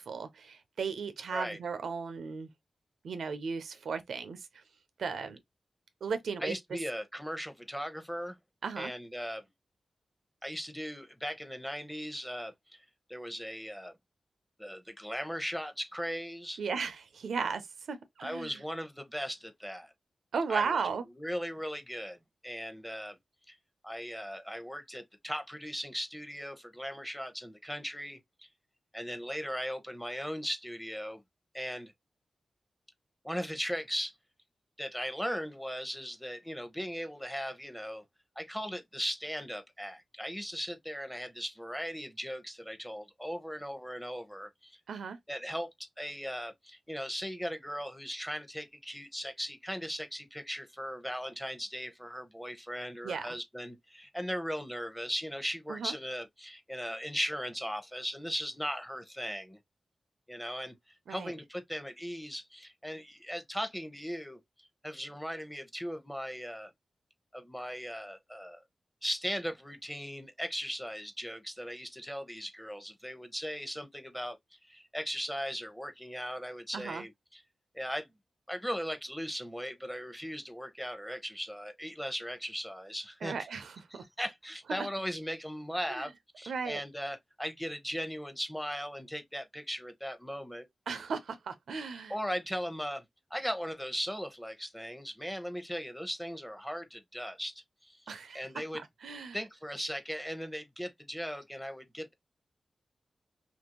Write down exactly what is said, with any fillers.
full. They each have Right. their own, you know, use for things. The lifting I weights used to be is a commercial photographer, Uh-huh. and, uh, I used to do back in the nineties, uh, there was a, uh, the the glamour shots craze. Yeah, yes. I was one of the best at that. Oh, I was wow. really, really good, and, uh, I, uh, I worked at the top producing studio for glamour shots in the country, and then later I opened my own studio, and one of the tricks that I learned was is that, you know, being able to have, you know I called it the stand-up act. I used to sit there and I had this variety of jokes that I told over and over and over Uh-huh. that helped a, uh, you know, say you got a girl who's trying to take a cute, sexy, kind of sexy picture for Valentine's Day for her boyfriend or her Yeah. husband, and they're real nervous. You know, she works Uh-huh. in a in a insurance office, and this is not her thing, you know, and helping Right. to put them at ease. And y- as talking to you has reminded me of two of my uh, of my uh, uh, stand-up routine exercise jokes that I used to tell these girls. If they would say something about exercise or working out, I would Uh-huh. say, "Yeah, I'd I'd really like to lose some weight, but I refuse to work out or exercise, eat less or exercise." And Right. that would always make them laugh, Right. and uh, I'd get a genuine smile and take that picture at that moment. Or I'd tell them, uh, "I got one of those Solaflex things. Man, let me tell you, those things are hard to dust." And they would think for a second, and then they'd get the joke, and I would get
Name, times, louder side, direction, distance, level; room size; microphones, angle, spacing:
voice 1, 0.0-2.5 3.0-4.5 5.0-5.4 6.0-6.5 8.6-8.9 16.6-18.6 20.3-21.0 44.9-45.2 53.0-53.4 55.7-55.9 61.1-61.3 76.7-77.0 83.2-84.0 84.7-84.9 85.9-86.1 86.5-86.8 90.9-92.1 98.1-98.5 99.0-99.4, right 5 dB, 90° right, 0.5 m, -36 dB
voice 2, 6.4-8.4 8.8-9.4 10.4-13.9 14.6-16.6 18.2-19.9 20.5-20.8 21.2-22.2 22.4-23.2 23.5-23.6 23.8-28.2 28.9-31.2 31.5-31.9 33.2-34.1 34.8-38.0 38.4-44.8 45.3-59.6 60.3-60.7 61.1-64.4 64.8-66.7 67.3-68.6 69.0-74.4 74.6-77.4 77.7-78.1 78.5-83.3 83.9-90.7 92.1-93.0 93.3-98.0 98.3-98.8 99.3-102.1, equal, 5° left, 0.8 m, -38 dB
2.8 x 2.6 x 2.8 m
cardioid pair, 50°, 0 cm